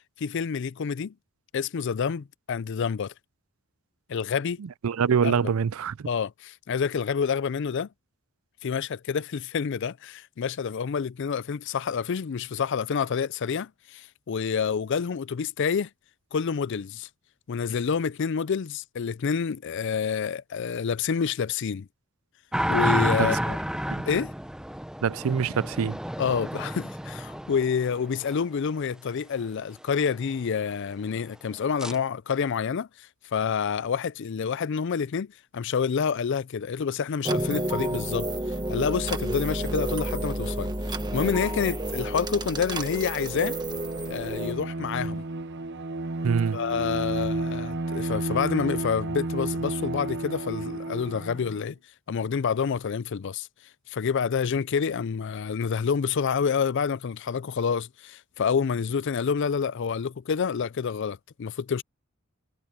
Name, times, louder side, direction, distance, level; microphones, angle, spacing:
voice 1, 0.2-1.1 1.5-3.1 4.1-4.6 5.2-5.4 6.1-7.9 8.6-15.9 16.3-17.1 17.5-21.9 22.7-23.6 24.1-24.3 26.2-38.3 38.7-40.7 41.1-43.6 44.0-45.2 46.5-51.8 52.1-53.5 53.9-61.8, left 6 dB, 60° left, 0.4 m, -28 dB
voice 2, 4.6-6.1 23.2-23.4 23.9-24.0 25.0-26.0 46.2-46.6, right 6 dB, 80° right, 0.4 m, -25 dB
sound 1, 22.5-28.3 31.8-32.0, equal, 5° right, 0.8 m, -30 dB
Skyrunner-The Timelab, 37.2-44.5, right 1 dB, 20° right, 1.4 m, -30 dB
Bowed string instrument, 43.2-51.7, right 2 dB, 55° right, 0.9 m, -32 dB
head